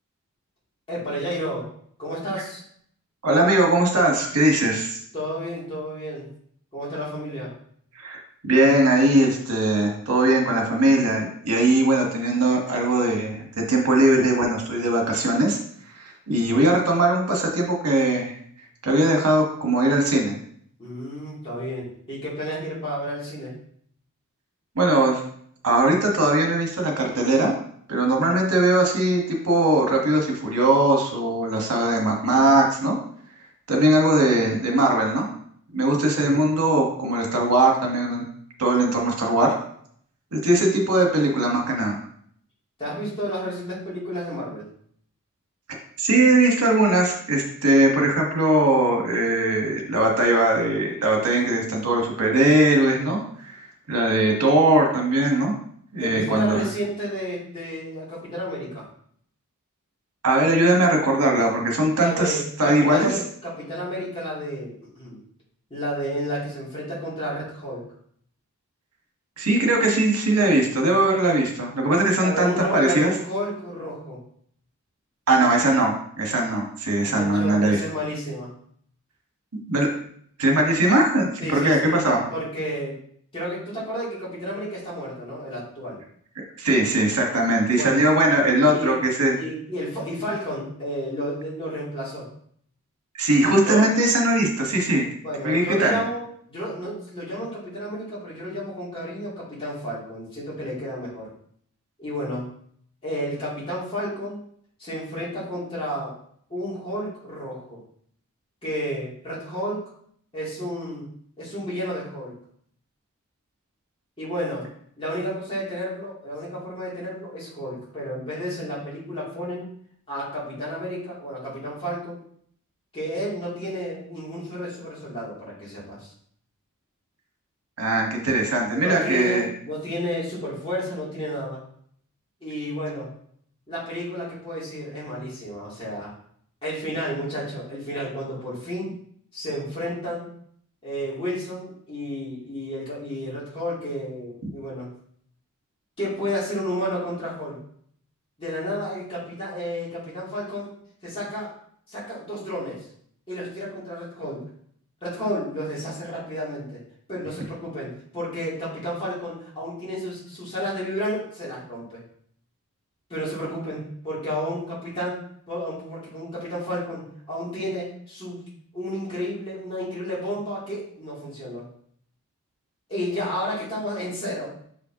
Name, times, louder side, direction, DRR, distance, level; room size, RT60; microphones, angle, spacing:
voice 1, 0.9-1.7 2.0-2.6 5.1-6.3 6.7-7.5 10.6-11.0 20.8-23.5 36.1-36.5 42.8-44.7 56.0-58.8 61.9-65.2 65.7-67.9 72.2-74.2 76.9-78.5 81.4-82.0 82.3-83.0 83.3-86.0 87.7-88.1 88.4-89.0 89.3-92.3 93.6-93.9 95.2-96.2 96.5-101.3 102.0-102.5 103.0-104.4 104.8-106.2 106.5-107.8 108.6-109.8 110.3-111.1 111.4-112.3 114.2-114.7 115.0-119.7 120.1-122.2 122.9-126.1 128.7-131.6 132.4-133.1 133.7-136.1 136.6-138.9 139.3-140.3 140.8-144.9 146.0-147.6 148.4-150.7 151.0-151.5 151.9-152.9 153.3-154.4 155.0-156.8 157.1-162.0 163.1-168.4 168.7-171.7 172.9-174.6, equal, 25° left, -7 dB, 2.8 m, -31 dB
voice 2, 3.2-5.0 8.0-15.6 16.0-18.3 18.8-20.3 24.7-25.2 25.6-27.6 27.9-33.0 33.7-35.3 35.7-38.3 38.6-39.5 40.3-42.0 46.0-55.5 55.9-56.7 60.2-63.1 69.4-73.1 75.3-77.8 79.5-79.9 80.4-82.3 86.4-89.4 93.1-95.1 95.4-96.0 127.8-129.5, right 1 dB, 85° right, 1 dB, 1.4 m, -20 dB
6.5 x 5.1 x 2.9 m, 0.62 s
head